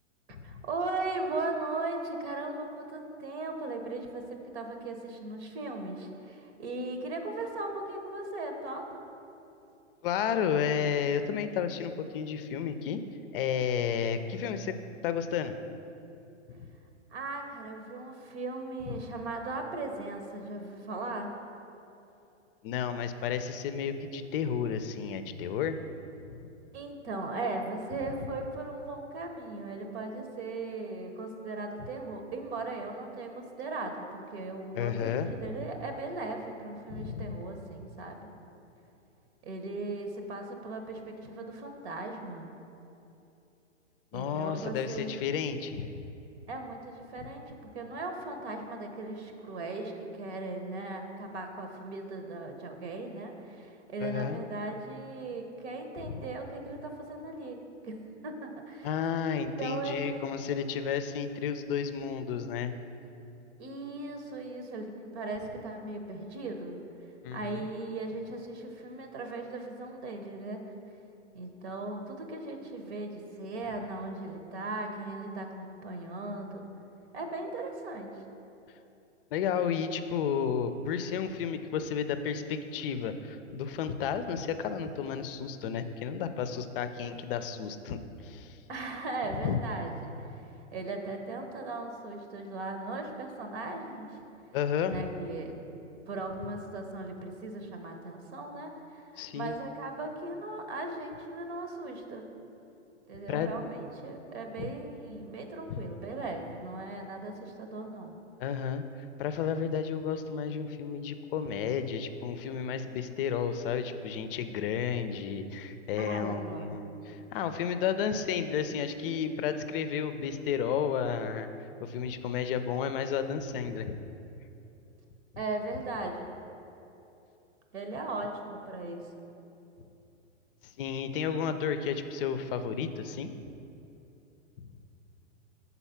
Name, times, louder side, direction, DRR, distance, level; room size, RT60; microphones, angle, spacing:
voice 1, 0.4-9.0 17.1-21.3 26.7-38.3 39.4-42.5 44.1-45.2 46.5-58.9 59.3-60.3 63.6-66.8 67.3-70.7 71.3-76.6 77.1-78.1 88.7-94.2 94.8-95.5 96.1-102.3 103.1-108.2 116.0-116.9 125.4-126.3 127.7-129.1, right 2 dB, 60° right, 5 dB, 1.0 m, -38 dB
voice 2, 10.0-13.0 13.3-14.8 15.0-15.5 18.9-19.0 22.6-25.8 26.3-26.5 34.7-35.4 36.9-37.4 44.1-45.9 47.2-47.3 54.0-54.4 56.0-56.3 58.8-62.8 67.2-67.7 79.3-88.6 89.4-89.6 94.5-95.1 99.2-99.6 103.3-103.5 104.6-104.7 105.7-105.8 108.4-108.8 109.2-121.5 121.8-124.0 130.8-133.3 134.6-134.7, left 7 dB, 45° left, 10 dB, 0.5 m, -32 dB
7.0 x 4.1 x 5.7 m, 2.8 s
hypercardioid pair, 120°, 37 cm